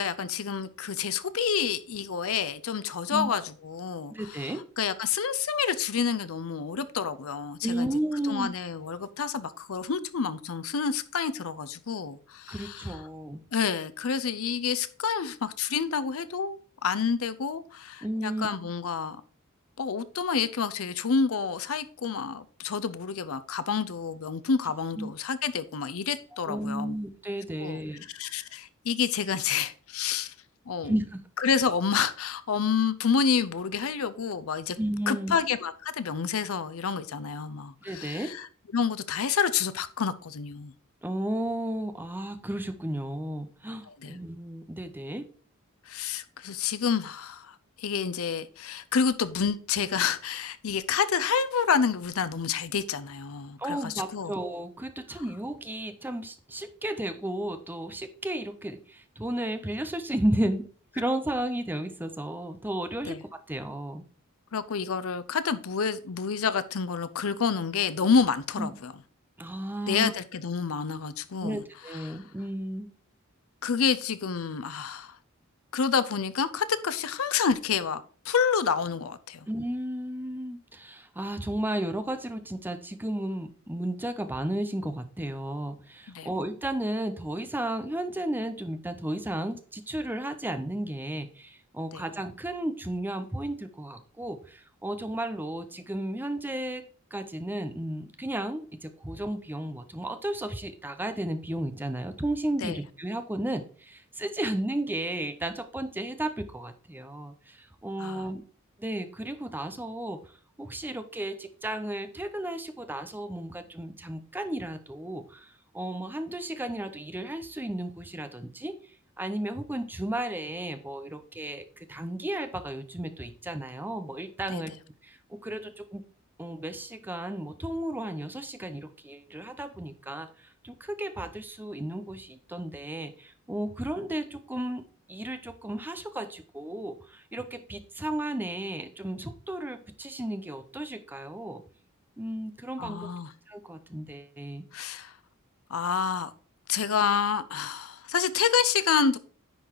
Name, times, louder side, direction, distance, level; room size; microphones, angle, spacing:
voice 1, 0.0-7.9 8.3-13.0 13.5-19.2 19.8-27.0 27.6-27.8 28.1-30.3 30.7-30.9 31.4-34.8 35.1-38.5 38.7-40.7 43.9-44.2 45.9-54.3 63.1-63.2 64.5-68.9 69.9-72.2 73.6-75.2 75.7-79.5 86.1-86.3 91.9-92.0 102.6-102.8 108.0-108.2 124.5-124.6 142.8-143.3 144.7-145.1 145.7-146.3 146.7-149.2, left 6 dB, 80° left, 0.6 m, -28 dB
voice 2, 4.1-4.6 7.6-8.5 12.5-13.4 18.0-18.5 25.0-25.1 26.3-28.0 30.8-31.2 34.8-35.4 37.8-38.3 41.0-45.2 53.6-60.7 60.9-63.2 63.5-64.0 68.6-68.7 69.4-70.1 71.4-72.9 79.5-96.9 97.1-108.4 108.8-110.2 110.6-118.7 119.2-124.7 125.0-126.0 126.4-141.6 142.2-143.1 143.5-144.7, right 1 dB, 10° right, 0.6 m, -33 dB
10.0 x 3.9 x 4.6 m
head